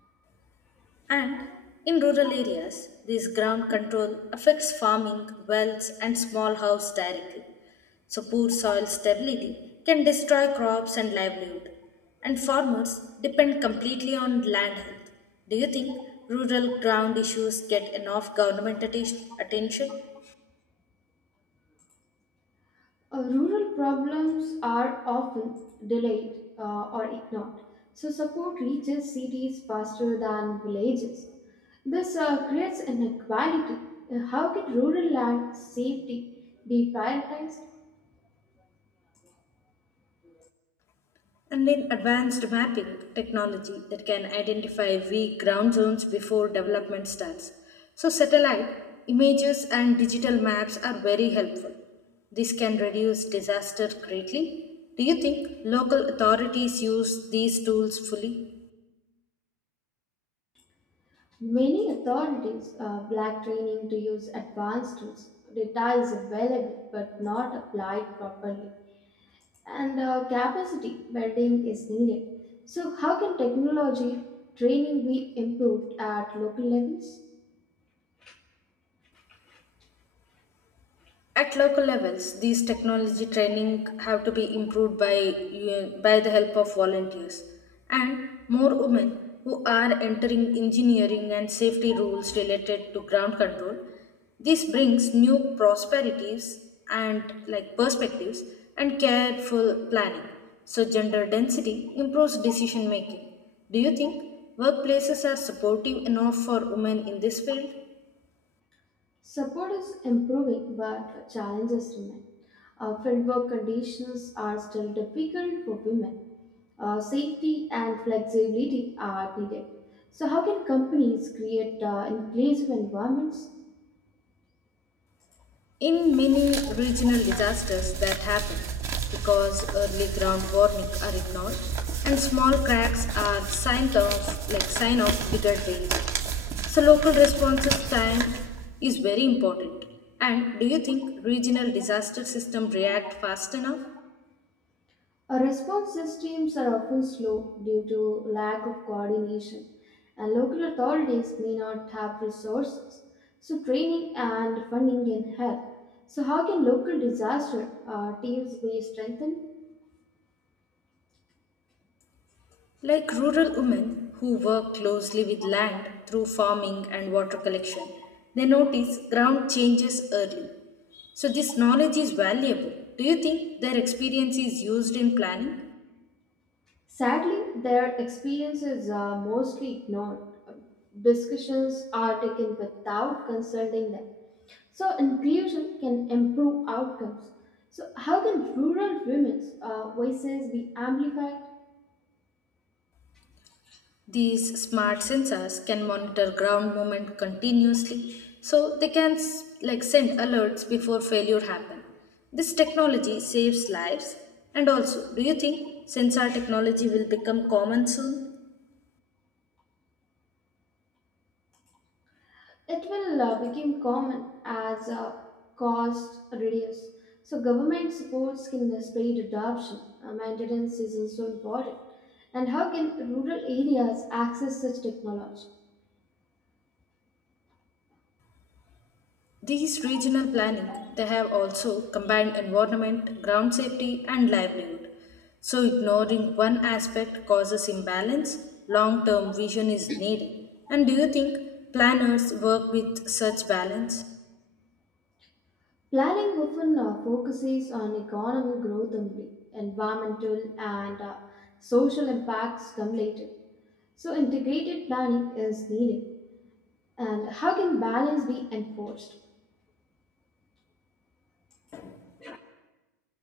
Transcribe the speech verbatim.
And in rural areas, this ground control affects farming, wells, and small house directly. So, poor soil stability can destroy crops and livelihood, and farmers depend completely on land health. Do you think rural ground issues get enough government atten- attention? Uh, rural problems are often delayed uh, or ignored, so support reaches cities faster than villages. This uh, creates inequality. Uh, how can rural land safety be prioritized? And in advanced mapping technology that can identify weak ground zones before development starts. So, satellite images and digital maps are very helpful. This can reduce disaster greatly. Do you think local authorities use these tools fully? Many authorities uh, lack training to use advanced tools. Data is available but not applied properly, and uh, capacity building is needed. So, how can technology training be improved at local levels? At local levels, these technology training have to be improved by uh, by the help of volunteers and more women who are entering engineering and safety rules related to ground control. This brings new prosperities and like perspectives and careful planning. So gender density improves decision making. Do you think workplaces are supportive enough for women in this field? Support is improving, but challenges remain. Uh, fieldwork conditions are still difficult for women. Uh, safety and flexibility are needed. So, how can companies create uh, inclusive environments? In many regional disasters that happen because early ground warning are ignored and small cracks are sign of like sign of bigger danger. So local responses time is very important. And do you think regional disaster system react fast enough? Our response systems are often slow due to lack of coordination, and local authorities may not have resources. So, training and funding can help. So, how can local disaster uh, teams be strengthened? Like rural women who work closely with land through farming and water collection, they notice ground changes early. So, this knowledge is valuable. Do you think their experience is used in planning? Sadly, their experiences are mostly ignored. Discussions are taken without consulting them. So, inclusion can improve outcomes. So, how can rural women's uh, voices be amplified? These smart sensors can monitor ground movement continuously, so they can s- like send alerts before failure happen. This technology saves lives. And also, do you think sensor technology will become common soon? It will uh, become common as uh, cost reduce. So government supports can spread adoption. Uh, maintenance is also important. And how can rural areas access such technology? These regional planning, they have also combined environment, ground safety and livelihood. So ignoring one aspect causes imbalance, long-term vision is needed. And do you think planners work with such balance? Planning often uh, focuses on economic growth only, environmental and uh, social impacts come later. So integrated planning is needed. And how can balance be enforced?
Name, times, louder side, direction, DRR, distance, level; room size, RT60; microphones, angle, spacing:
voice 1, 1.1-1.6 1.9-7.4 8.1-9.6 9.9-11.6 12.2-15.0 15.5-15.9 16.3-19.9 41.5-48.7 49.1-51.7 52.3-54.5 55.0-58.4 81.3-87.4 87.9-88.2 88.5-89.2 89.4-93.8 94.4-96.5 96.9-98.4 98.8-100.2 100.7-103.3 103.7-104.1 104.6-107.7 125.8-128.6 129.1-131.6 132.0-136.0 136.7-138.3 138.8-139.8 140.2-143.8 162.8-167.9 168.3-170.4 170.9-172.7 173.0-175.6 194.1-201.8 202.3-204.1 204.5-205.6 205.9-208.2 229.4-234.8 235.4-238.4 238.7-240.3 240.7-241.4 241.7-244.0 261.7-262.0, left 7 dB, 30° left, 3 dB, 3.2 m, -25 dB
voice 2, 23.1-27.5 28.0-31.2 31.9-36.3 36.7-37.6 61.4-68.7 69.7-72.3 72.7-74.3 74.6-77.2 78.2-78.3 79.5-79.6 91.9-92.2 102.7-102.8 109.2-112.2 112.5-116.2 116.8-119.7 120.1-123.5 127.3-127.4 142.8-143.1 145.3-153.0 153.4-155.7 156.1-159.5 165.4-165.5 177.0-180.6 180.9-184.0 184.5-187.2 187.7-191.5 193.7-193.8 212.3-215.2 215.6-216.9 217.2-221.8 222.3-225.5 229.9-230.0 230.7-230.8 239.9-240.0 245.9-253.3 254.0-256.1 257.0-259.1 262.2-262.4, left 2 dB, 5° left, -1 dB, 2.1 m, -28 dB
sound 1, 126.0-138.9, right 6 dB, 30° right, 2.7 m, -31 dB
23.5 x 20.0 x 9.5 m, 1.1 s
figure-of-eight pair, 95°, 10 cm